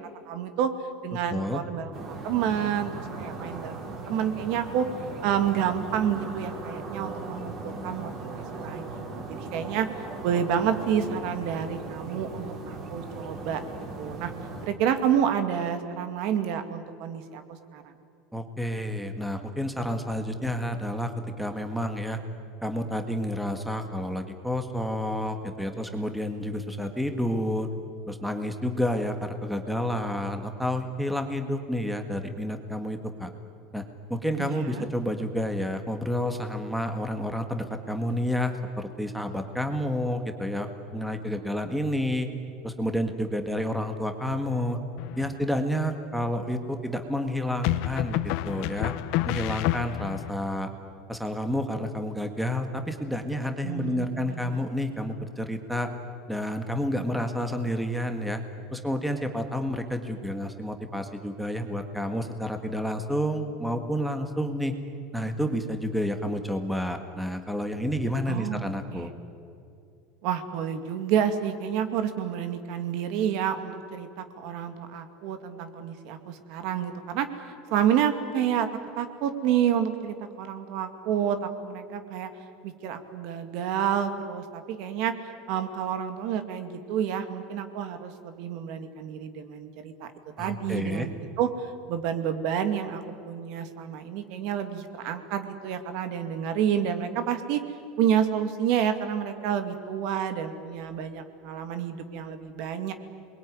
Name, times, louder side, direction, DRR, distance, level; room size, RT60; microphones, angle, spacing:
voice 1, 0.3-0.7 1.0-4.9 5.2-8.1 8.5-8.9 9.3-13.6 14.0-14.3 14.6-17.9 34.4-34.9 53.6-54.6 68.3-69.1 70.2-78.7 79.0-82.3 82.6-90.1 90.4-97.6 98.0-102.9, right 9 dB, 55° right, 8 dB, 2.3 m, -29 dB
voice 2, 1.3-1.6 18.3-21.1 21.4-22.2 22.6-27.7 28.1-33.3 33.7-33.8 34.1-42.3 42.6-44.8 45.2-48.9 49.2-50.7 51.1-55.9 56.3-58.4 58.7-64.7 65.1-69.1 90.4-91.1, equal, ahead, 5 dB, 1.7 m, -30 dB
sound 1, 1.9-14.7, right 3 dB, 35° right, 4.7 m, -38 dB
sound 2, 45.0-45.6 47.6-50.3, left 16 dB, 60° left, 0.7 m, -29 dB
27.5 x 22.0 x 9.7 m, 2.5 s
supercardioid pair, 150°, 0 cm